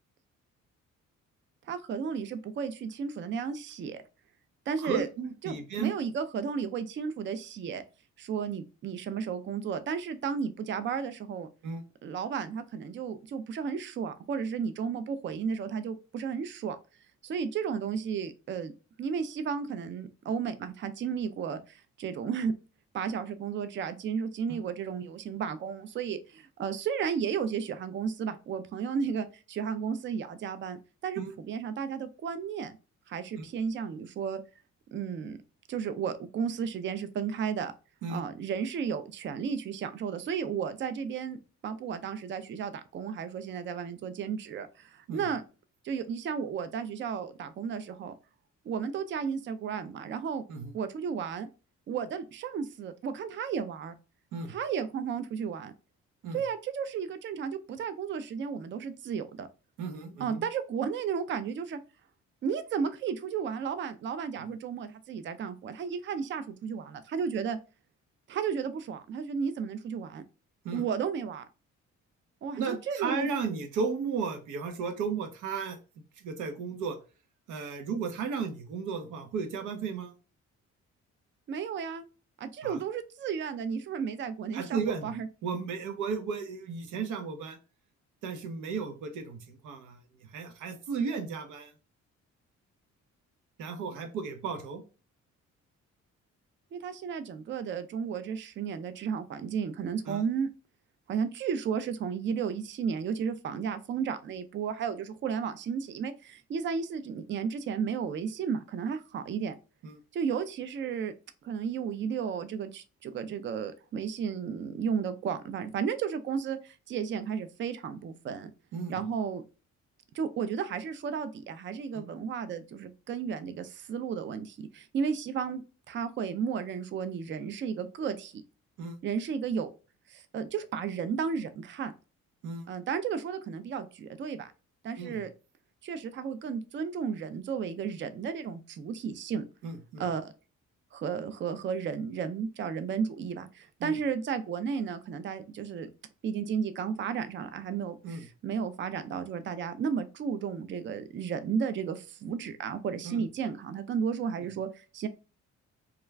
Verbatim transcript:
它合同里是不会去清楚地那样写，但是合同里就没有边一个合同里会清楚地写，说你你什么时候工作。但是当你不加班儿的时候，嗯。老板他可能就就不是很爽，或者是你周末不回应的时候，他就不是很爽。所以这种东西，呃，因为西方可能欧美嘛，它经历过这种八小时工作制啊，经经历过这种游行罢工，所以，呃，虽然也有些血汗公司吧，我朋友那个血汗公司也要加班，但是普嗯。遍上大家的观念还是嗯。偏向于说，嗯，就是我公司时间是分开的，嗯。啊，人是有权利去享受的。所以我在这边帮不管当时在学校打工，还是说现在在外面做兼职，嗯。那就有你像我在学校打工的时候，我们都加 Instagram 嘛，然后嗯哼。我出去玩，我的上司，我看他也玩儿，他嗯。也哐哐出去玩。对呀，嗯。这就是一个正常就不在工作时间，我们都是自由的。嗯哼嗯啊，但哼。是国内那种感觉就是，你怎么可以出去玩？老板老板假如说周末他自己在干活，他一看你下属出去玩了，他就觉得他就觉得不爽，他就觉得你怎么能出去玩？嗯。我都没玩儿。哇，就那这种他让你周末比方说周末他这个在工作，呃，如果他让你工作的话，会有加班费吗？没有呀，啊，这种都啊。是自愿的，你是不是没在国内啊，自愿的，上过班儿？我没我我以前上过班，但是没有过这种情况啊，你还还自愿加班？然后还不给报酬？因为它现在整个的中国这十年的职场环境，可能嗯。从好像据说是从一六一七年，尤其是房价疯涨那一波，还有就是互联网兴起，因为一三一四年之前没有微信嘛，可能还好一点。嗯。就尤其是可能一五一六这个区这个这个微信用得广泛，反正就是公司界限开始非常不分。然嗯。后就我觉得还是说到底啊，还是一个嗯。文化的就是根源的一个思路的问题。因为西方它会默认说你人是一个个体，嗯。人是一个有呃，就是把人当人看。嗯。呃，当然这个说得可能比较绝对吧，但嗯。是确实他会更尊重人作为一个人的这种主体性，嗯嗯。呃，和和和人人叫人本主义吧。但嗯。是在国内呢，可能大家就是毕竟经济刚发展上来，还没有嗯。没有发展到就是大家那么注重这个人的这个福祉啊，或者心理嗯。健康，它更多说还是说先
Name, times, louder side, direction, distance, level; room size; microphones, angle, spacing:
voice 1, 1.7-4.0 4.7-5.1 5.4-7.8 8.2-11.5 12.0-16.8 17.2-22.5 22.9-32.8 33.1-34.4 34.9-35.4 35.7-37.7 38.1-45.4 45.8-48.1 48.6-50.4 50.7-51.5 51.9-53.9 54.5-55.7 56.3-59.5 60.2-61.8 62.4-67.6 68.3-70.2 70.7-71.5 72.4-73.3 81.5-82.1 82.4-85.3 96.7-100.5 101.1-109.6 110.1-111.1 111.4-118.5 118.9-119.4 120.1-128.4 129.0-129.7 130.1-131.9 132.7-134.5 134.8-135.3 135.8-139.4 140.0-140.3 140.9-145.9 146.2-155.1, right 6 dB, 40° right, 0.4 m, -33 dB
voice 2, 4.8-5.9 11.6-11.8 24.5-24.6 31.2-31.3 33.4-33.5 38.0-38.2 45.1-45.2 50.5-50.7 54.3-54.5 56.2-56.4 59.8-60.4 64.4-64.5 70.6-70.8 72.6-75.8 76.2-77.0 77.5-80.1 82.6-82.8 84.5-85.1 85.4-87.6 88.2-90.0 90.3-91.7 93.6-94.8 100.1-100.2 109.8-110.0 118.7-118.9 121.9-122.0 128.8-129.0 132.4-132.7 135.0-135.2 139.6-140.0 143.8-143.9 148.0-148.2 153.0-153.2, right 5 dB, 85° right, 0.7 m, -34 dB
2.4 x 2.2 x 3.2 m
cardioid pair, 90°, 30 cm